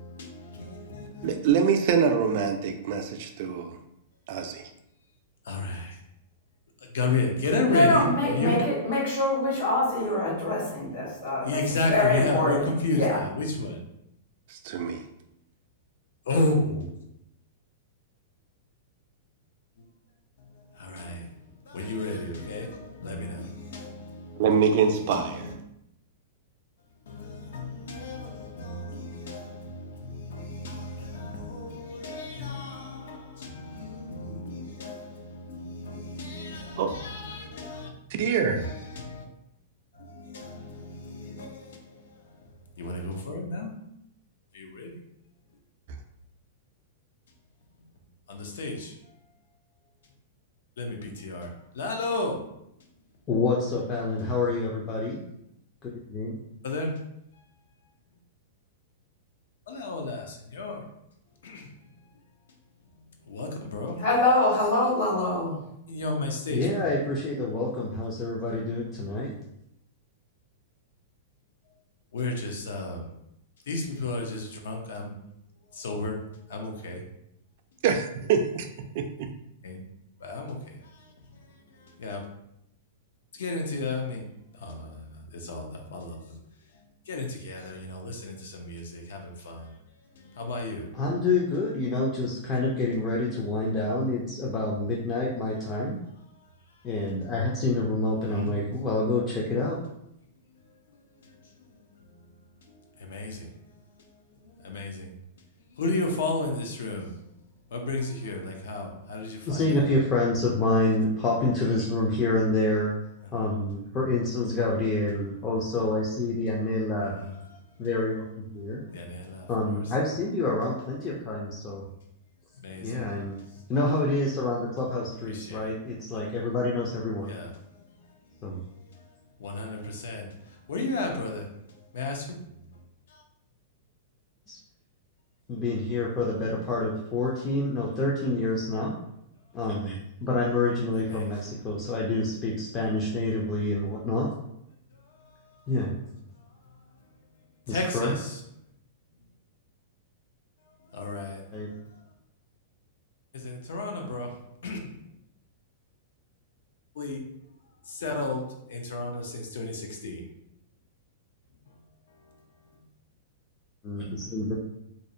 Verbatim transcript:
L- let me send a romantic message to Ozzy. All right. Gabriel, get it ready. No, no, make, you... make, it, make sure which Ozzy you're addressing this. Uh, yeah, exactly. Very yeah, important. We're confused yeah. now. Which one? It's to me. Oh. All right. When you're ready, okay? Let me know. Let me get inspired. Oh. Dear. You want to go for it now? Are you ready? On the stage. Let me P T R. Lalo! What's up, Alan? How are you, everybody? Good evening. Brother. Hola, hola, senor. Welcome, bro. Hello, hello, Lalo. You're on my stage. Yeah, I appreciate the welcome. How's everybody doing tonight? We're just, uh, these people are just drunk. I'm sober. I'm okay. okay. But I'm okay. Yeah. Let's get into that. I mean, oh, no, no, no. It's all that. I love them. Getting together, you know, listening to some music, having fun. How about you? I'm doing good, you know, just kind of getting ready to wind down. It's about midnight my time, and I had seen the room open. I'm like, well, I'll go check it out. Amazing. Amazing. Who do you follow in this room? What brings you here? Like, how? How did you find Seeing it? a few friends of mine pop into this room here and there. Um, for instance, Gabriel. Also, I see the Anela very often here. The Anela, um, I've seen you around plenty of times, so amazing. Yeah, and you know how it is around the clubhouse streets, right? It's like everybody knows everyone. Yeah. So. one hundred percent. Where you at, brother? May I ask you? Been here for the better part of fourteen, no, thirteen years now. Um, but I'm originally from Mexico, so I do speak Spanish natively and whatnot. Yeah. That's Texas. Correct. All right. Hey. Is in Toronto, bro. We settled in Toronto since twenty sixteen. Mm-hmm.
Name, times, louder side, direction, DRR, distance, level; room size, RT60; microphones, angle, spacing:
voice 1, 0.0-1.4 5.4-6.0 6.9-8.6 11.4-13.8 16.3-16.9 19.8-19.9 20.7-21.4 21.6-25.5 27.1-37.9 38.6-39.2 39.9-42.3 42.8-43.7 44.5-45.0 48.3-48.9 50.8-52.4 56.6-56.9 59.7-60.8 61.4-61.7 63.3-64.0 65.9-66.9 72.1-73.1 73.7-75.2 75.7-76.2 76.5-77.0 79.6-79.8 80.2-81.1 81.7-82.2 83.3-84.3 84.5-86.4 87.1-89.7 90.1-91.0 98.2-98.6 101.2-101.4 103.0-105.1 105.7-107.1 107.7-109.9 113.4-113.5 117.0-117.5 118.9-119.8 122.6-123.6 125.3-125.7 127.2-127.5 128.8-129.1 129.4-132.2 133.1-133.2 141.0-141.5 147.7-148.4 150.9-151.6 153.3-154.4 154.6-154.9 157.0-157.2 157.8-158.4 158.7-160.3, left 2 dB, 80° left, 3 dB, 0.5 m, -33 dB
voice 2, 1.2-3.8 4.3-4.7 14.5-15.0 24.4-25.5 36.8-36.9 38.2-38.7 77.8-78.7 78.9-79.0, right 6 dB, 55° right, 6 dB, 0.3 m, -24 dB
voice 3, 7.7-12.7 12.9-13.1 64.0-65.6, left 2 dB, 60° left, -6 dB, 1.5 m, -24 dB
voice 4, 53.3-55.3 55.8-56.4 66.5-69.3 90.9-96.0 96.8-99.8 109.5-112.9 113.3-117.2 117.8-118.9 119.5-121.8 122.8-123.4 123.7-127.3 128.4-128.6 134.5-134.6 135.5-139.0 139.5-144.3 145.7-145.9 147.7-148.2 151.5-151.7 163.8-164.6, left 2 dB, 25° left, -3 dB, 0.4 m, -27 dB
2.5 x 2.0 x 2.6 m, 0.78 s
hypercardioid pair, 150°, 0 cm